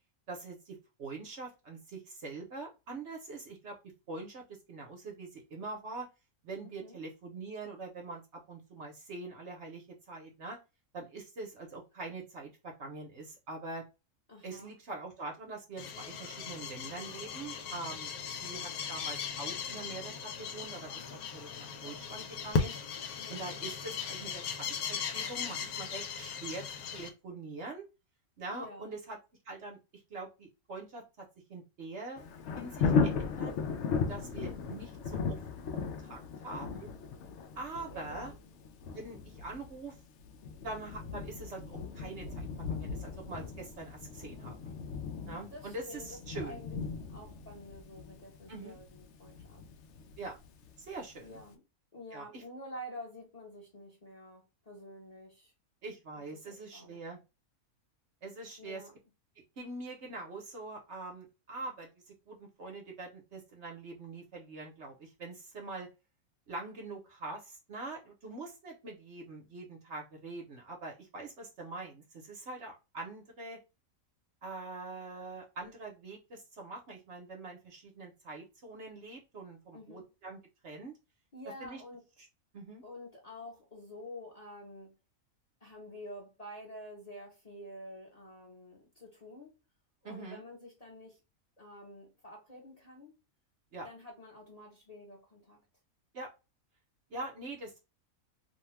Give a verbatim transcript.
Dass jetzt die Freundschaft an sich selber anders ist. Ich glaube, die Freundschaft ist genauso, wie sie immer war. Wenn wir Mhm. telefonieren oder wenn wir uns ab und zu mal sehen, alle heilige Zeit, ne, dann ist es, als ob keine Zeit vergangen ist. Aber es Aha. liegt halt auch daran, dass wir in zwei verschiedenen Ländern leben. Ähm, sie hat damals auch in Amerika gewohnt, aber ist auch zurück nach Deutschland gegangen. Und da ist es halt mit der Zeitverschiebung manchmal recht schwer zu telefonieren, ne? Und Ja. es hat sich halt dann ich glaube, die Freundschaft hat sich in der Hinsicht geändert, dass wir nicht so oft Kontakt haben, aber wenn ich anrufe, dann ha dann ist es, als ob keine Zeit vergangen ist, als ob wir uns gestern erst gesehen haben, ne? Das Und das stimmt, das ist ist schön. eigentlich auch bei mir so mit der Mhm. fünfjährigen Freundschaft. Ja, sehr schön. Ja. Ja, Ja, ich nur leider sieht man sich nicht mehr persönlich. Ich Das weiß, ist es echt ist schade. schwer. Es ist schwer. Es Ja. gibt g ging mir genauso, ähm, aber diese guten Freunde, die werden das in deinem Leben nie verlieren, glaube ich. Wenn's sie mal lang genug hast, ne? Du musst nicht mit jedem jeden Tag reden, aber ich weiß, was du meinst. Es ist halt 'ne andere äh, anderer Weg, das zu machen. Ich meine, wenn man in verschiedenen Zeitzonen lebt und vom Mhm. Ozean getrennt, da finde Ja, ich das und sch mhm. und auch so, ähm, haben wir beide sehr viel, ähm, zu tun. Und wenn Mhm. man sich dann nicht, ähm, verabreden kann, Ja. dann hat man automatisch weniger Kontakt. Ja. Ja, ne, das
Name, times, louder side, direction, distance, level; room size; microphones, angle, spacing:
voice 1, 0.3-3.7 4.1-6.1 6.4-10.6 10.9-13.8 14.4-18.1 18.4-22.7 23.3-26.6 26.9-27.8 28.4-29.2 29.5-31.2 31.5-32.2 32.5-33.5 34.1-35.4 35.7-36.9 37.6-38.3 38.9-40.0 40.6-44.7 45.2-46.6 48.5-48.8 50.2-50.4 50.8-51.4 52.1-52.4 55.8-57.2 58.2-58.8 59.6-65.9 66.5-73.6 74.4-80.4 80.6-80.9 81.6-81.8 82.5-82.8 90.0-90.4 93.7-93.9 96.1-96.3 97.1-97.8, right 3 dB, 55° right, 1.0 m, -44 dB
voice 2, 6.6-7.0 14.3-14.7 23.2-23.6 28.5-29.0 37.8-38.6 45.5-46.8 47.1-49.7 51.2-51.6 51.9-55.5 56.1-57.0 58.6-58.9 79.7-80.0 81.3-82.0 82.8-84.9 85.6-89.6 90.0-91.2 91.6-93.2 93.8-95.6, left 1 dB, 30° left, 0.9 m, -49 dB
sound 1, 15.8-27.1, left 6 dB, 80° left, 1.1 m, -38 dB
Thunder, 32.2-50.9 51.4-51.5, left 5 dB, 65° left, 0.7 m, -37 dB
2.7 x 2.2 x 3.1 m
omnidirectional pair, 1.5 m